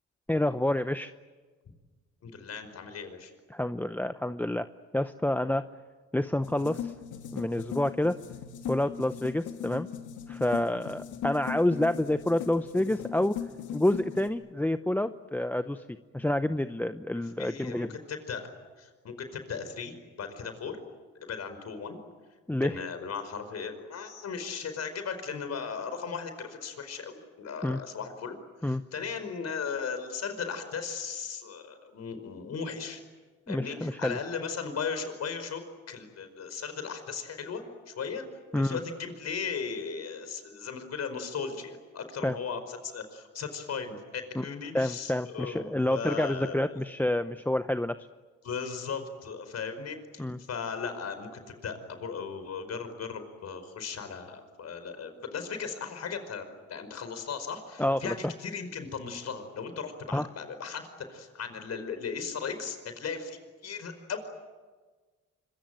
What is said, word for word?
ايه الاخبار يا باشا؟ الحمد لله، انت عامل ايه يا باشا؟ الحمد لله الحمد لله. يا اسطى انا لسه مخلص من اسبوع كده فول اوت لاس فيجاس، تمام. فانا عاوز لعبه زي فول اوت لاس فيجاس او جزء تاني زي فول اوت ادوس فيه عشان عاجبني ال- ال- الجيم في ده جدا. ممكن تبدا ممكن تبدا ثلاثة وبعد كده أربعة. ابعد عن اتنين واحد. ممكن ليه؟ آه، بالمعنى الحرفي آه، مش هتعجبك لان بقى رقم واحد الجرافيكس وحشه قوي، مم. لا صباح الفل. مم. ثانيا آه، سرد الاحداث آه، م- موحش. فاهمني؟ مش مش على حلو. الاقل مثلا بايو شو بايو شوك ال- ال- سرد الاحداث حلوه شويه. في نفس مم. الوقت الجيم بلاي س- زي ما تقول نوستالجيا اكتر ما فاهم هو ساتسفاين. مم. فاهمني؟ فاهم فاهم مش اللي هو بترجع بالذكريات، مش مش هو الحلو نفسه. بالظبط، فاهمني. مم. فلا ممكن تبدا أبر- جرب جرب خش على لا- لاس فيجاس. احلى حاجه انت انت أنت خلصتها صح؟ اه في حاجات خلصتها. كتير يمكن طنشتها لو انت رحت بح- اه. بحثت عن الايستر اكس هتلاقي في كتير قوي.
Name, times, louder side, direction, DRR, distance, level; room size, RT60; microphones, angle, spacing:
voice 1, 0.3-1.1 3.5-4.7 4.9-5.7 6.1-6.9 7.3-8.1 8.7-9.9 10.3-13.4 13.7-15.8 16.1-18.0 22.5-22.7 27.6-27.8 28.6-28.8 33.5-34.2 38.5-38.8 42.2-42.4 44.4-44.5 44.7-48.0 50.2-50.4 57.8-58.3 60.1-60.3, left 1 dB, 5° left, 10 dB, 0.7 m, -28 dB
voice 2, 2.2-3.3 17.1-18.5 18.8-20.8 21.2-22.0 22.6-28.4 28.6-33.0 33.5-35.6 35.9-38.2 38.5-46.8 48.4-50.0 50.5-64.2, left 6 dB, 60° left, 9 dB, 5.1 m, -37 dB
sound 1, 6.4-14.3, left 8 dB, 80° left, 2.6 m, -39 dB
25.5 x 24.0 x 9.1 m, 1.4 s
cardioid pair, 90°, 30 cm